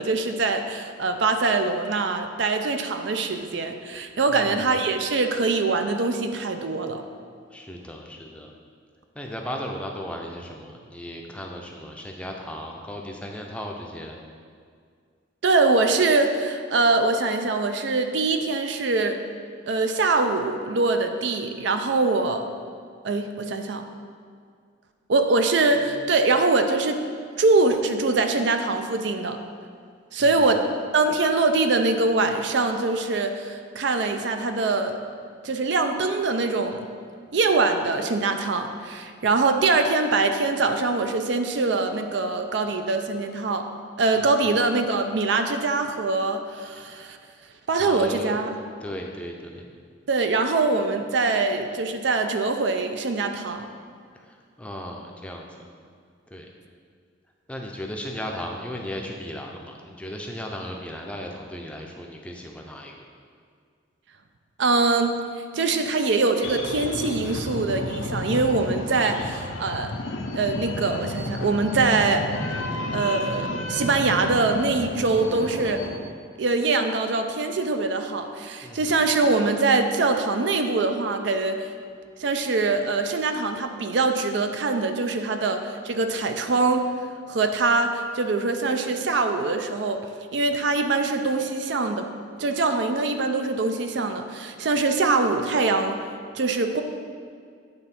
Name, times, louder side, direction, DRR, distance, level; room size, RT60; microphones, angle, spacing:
voice 1, 0.0-7.0 15.4-19.2 19.6-22.5 23.0-23.9 25.1-27.0 27.4-29.4 30.1-30.7 30.9-35.0 35.4-36.9 37.3-43.7 44.0-47.2 47.7-48.5 50.1-53.7 64.6-65.2 65.5-69.9 70.3-72.3 72.9-75.8 76.4-81.7 82.2-86.8 87.3-90.1 90.3-92.1 92.4-96.0 96.3-96.8, right 3 dB, 65° right, 7 dB, 0.5 m, -23 dB
voice 2, 4.3-4.8 7.5-8.5 9.1-14.2 30.2-30.6 44.2-44.6 46.7-46.8 47.7-48.4 48.8-49.7 54.1-55.6 56.3-56.5 57.5-63.1 78.6-79.0, equal, 5° left, 1 dB, 0.5 m, -36 dB
sound 1, 66.4-76.0, left 2 dB, 85° left, 0.6 m, -32 dB
9.0 x 3.6 x 5.8 m, 2.1 s
head